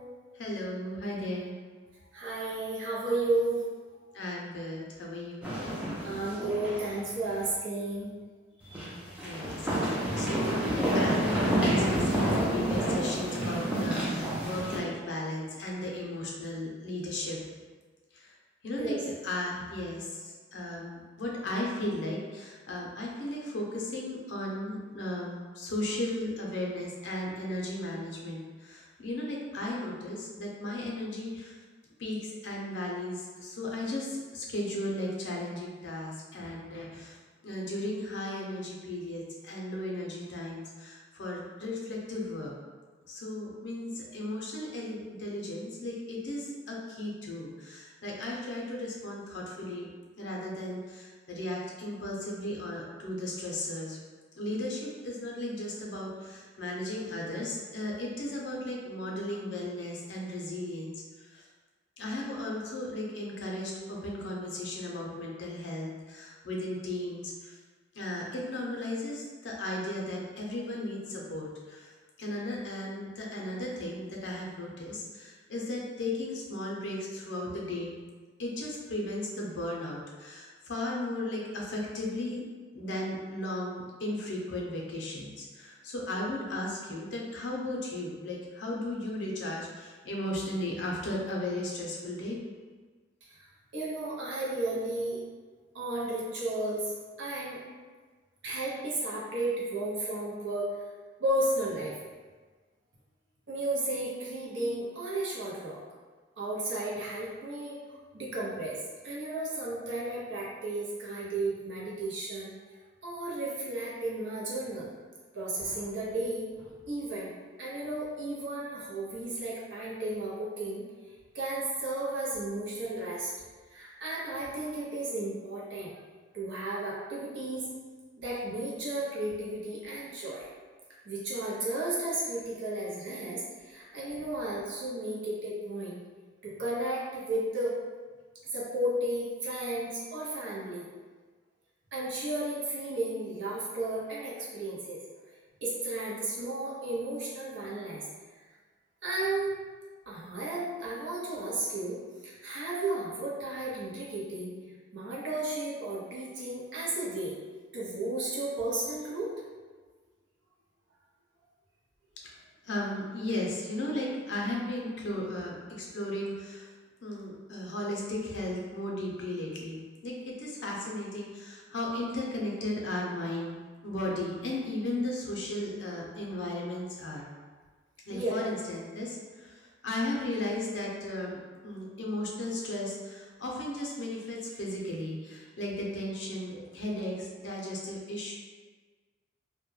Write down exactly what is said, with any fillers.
Hello, hi there. Hi, how are you? I'm good. How are you? I'm good, thanks for asking. Yes. So, uh, as we said in the previous sessions about the work-life balance and the emotional leadership, you know, like, Yes, uh, yes, um, what I feel like, um, I feel like focusing on um, social awareness and energy management. You know, like I notice that my energy peaks and valleys, so I just schedule like challenging tasks and uh, uh, during high energy periods and low energy times for reflective work. So means emotional el- intelligence, like it is a key too. Like I try to respond thoughtfully rather than react impulsively or to the stressors. Leadership is not like just about managing others, uh, it is about like modeling wellness and resilience. I have also like encouraged open conversation about mental health within teams. Uh, it normalizes the idea that everyone needs support. And another, and the another thing that I have noticed is that taking small breaks throughout the day, it just prevents the burnout far more like effectively than long infrequent vacations. So I would ask you that how about you? Like how do you recharge emotionally after a very stressful day? you know, I really on rituals and help me separate work from work, personal life, music, reading, or a short walk outside help me decompress. And you know, sometimes I practice guided meditation or reflect in my journal, processing the day event. And you know, even hobbies like painting or cooking can serve as emotional rest. And I think it is important to have activities that nature creativity and joy, which are just as critical as rest. And you know, I also make it a point to connect with the supportive friends or family and sharing feeling, laughter, and experiences. Strength small emotional wellness. And I, I want to ask you, have you ever tried integrating mentorship or teaching as a way to boost your personal growth? Um, yes, you know, like I have been clo- uh, exploring mm, uh, holistic health more deeply lately. Like it is fascinating how interconnected our mind, body, and even the social uh, environments are. Like for Yes. instance, I have realized that um, mm, emotional stress often just manifests physically, like the tension, headaches, digestive issues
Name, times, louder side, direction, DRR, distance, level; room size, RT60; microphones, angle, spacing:
voice 1, 0.3-1.5 4.1-5.5 8.6-8.9 9.2-17.4 18.1-18.3 18.6-19.0 19.2-31.6 32.0-37.2 37.4-42.5 43.1-49.9 50.2-54.0 54.4-61.4 62.0-67.6 67.9-71.9 72.2-78.0 78.4-82.4 82.7-92.4 162.2-162.3 162.6-166.7 167.0-177.3 178.1-188.3, left 1 dB, 65° left, -2 dB, 0.5 m, -36 dB
voice 2, 2.1-3.7 4.0-4.1 6.0-8.1 18.8-19.0 93.4-93.5 93.7-95.2 95.7-96.9 97.2-97.6 98.4-100.7 101.2-102.0 103.5-105.8 106.4-108.8 109.0-112.5 113.0-114.9 115.3-117.3 117.6-120.8 121.3-123.3 123.7-125.9 126.3-127.7 128.2-130.5 131.0-136.0 136.4-137.7 138.5-140.9 141.9-145.0 145.6-148.1 149.0-149.5 150.1-154.5 154.9-157.3 157.7-159.3 178.1-178.4, right 2 dB, 70° right, -6 dB, 0.6 m, -33 dB
Group walking in auditorium, 5.4-7.0 7.2-7.3 8.7-14.8, right 1 dB, 5° right, 0.4 m, -29 dB
2.1 x 2.1 x 3.0 m, 1.4 s
head